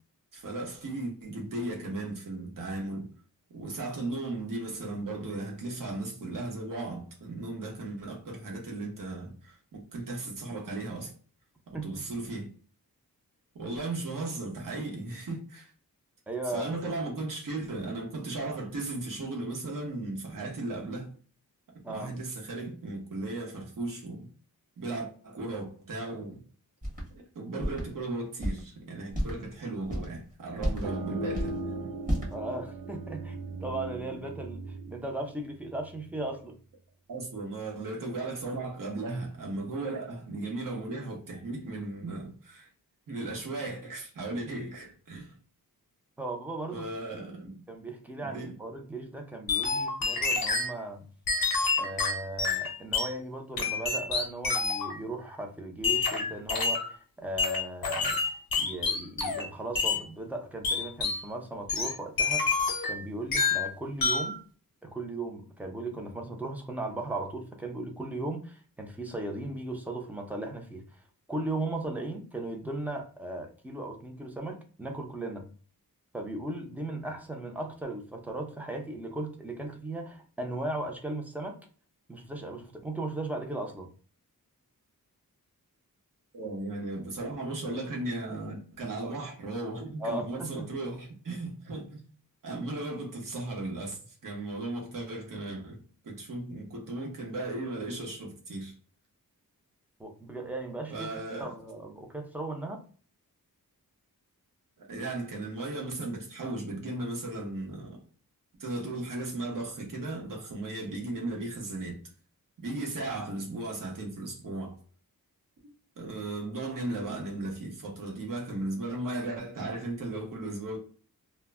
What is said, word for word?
فلا في جدية كمان في التعامل. وساعة النوم دي مثلا برضو هتلف على الناس كلها زي بعض. النوم ده كان من أكتر الحاجات اللي أنت ممكن تحسد صاحبك عليها أصلا أو تبصله فيها. والله مش بهزر، ده حقيقي. ايوه. فأنا طبعا ما كنتش كده، أنا ما كنتش أعرف ألتزم في شغل مثلا في حياتي اللي قبلها. اه. واحد لسه خارج من الكلية فرفوش وبيلعب كورة وبتاع، وبرضه لعبت كورة جوه كتير. يعني الكورة كانت حلوة جوه، يعني على الرمل وبالباتا. اه. طبعا اللي هي البات اللي انت ما تعرفش تجري فيها، ما تعرفش تمشي فيها اصلا. اصلا اه اللي توجع لك صوابعك قبلها، اما جوه لا، دي جميله ومريحه وبتحميك من من الاشواك حواليك. هو بابا برضو ف كان بيحكي لي عن دي- حوار الجيش ده، كان بيقول لي في مره ان هم آه ان هو يعني برضه لما بدأ بقى ان هو ي- يروح في الجيش، ويبدأ ان هو آه ي- ي- ي- خلاص هو بدأ، كان تقريبا كان في مرسى مطروح وقتها. كان بيقول لي احنا كل يوم، كل يوم كان بيقول لي كنا في مرسى مطروح بس كنا على البحر على طول. فكان بيقول لي كل يوم كان في صيادين بيجوا يصطادوا في المنطقة اللي احنا فيها. كل يوم هم طالعين كانوا يدوا لنا آه كيلو او اتنين كيلو سمك ناكل كلنا. فبيقول دي من احسن، من اكتر الفترات في حياتي اللي كلت اللي كلت فيها انواع واشكال من السمك. ما شفتهاش ما شفت- ممكن ما شفتهاش بعد كده اصلا. يعني بصراحه ما شاء الله كان كان على بحر، هو كان في اه. مرسى مطروح. اما انا بقى كنت في الصحراء للاسف، كان الموضوع مختلف تماما. كنت شو كنت ممكن بقى ايه ما الاقيش اشرب كتير. بج- يعني مبقاش فيه حتة ف وكانت تشربوا منها. يعني كان الميه مثلا بتتحوش بتجيلنا مثلا، تقدر تقول حاجة اسمها ضخ كده، ضخ مية بيجي نملى بيه خزانات. بيجي ساعة في الأسبوع، ساعتين في الأسبوع. أه، بنقعد نملى بقى، نملى فيه الفترة دي بقى. كان بالنسبة لنا المية ده، أنت عارف أنت اللي هو كل أسبوع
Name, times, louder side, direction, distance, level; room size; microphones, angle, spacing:
voice 1, 0.3-3.1 3.5-11.1 11.7-12.5 13.5-15.7 16.5-21.1 21.9-24.3 24.8-26.4 27.1-31.9 37.1-42.7 43.1-45.4 46.7-47.6 48.2-48.5 86.3-92.1 92.4-98.7 100.9-101.5 104.8-108.0 108.6-112.0 112.6-114.8 115.6-120.8, right 2 dB, 60° right, 0.9 m, -36 dB
voice 2, 16.3-16.8 21.8-22.1 32.3-36.6 46.2-47.1 47.7-51.1 51.8-58.2 58.6-62.5 62.9-64.4 64.8-70.8 71.3-75.5 76.1-81.6 82.1-83.9 90.0-90.7 100.0-101.1 101.4-102.8, right 2 dB, 5° right, 0.4 m, -37 dB
sound 1, 26.8-27.1 27.6-27.8 28.4-28.6 29.1-29.4 29.8-30.1 30.6-30.9 31.3-31.6 32.1-32.3, equal, 25° right, 1.0 m, -30 dB
sound 2, 30.8-36.2, right 2 dB, 85° right, 0.5 m, -38 dB
sound 3, 49.5-50.7 51.3-53.1 53.6-55.0 55.8-56.9 57.4-59.5 59.8-60.0 60.6-61.2 61.7-63.0 63.3-63.7 64.0-64.4, left 4 dB, 70° left, 0.7 m, -28 dB
2.2 x 2.0 x 3.3 m
wide cardioid pair, 125°, 36 cm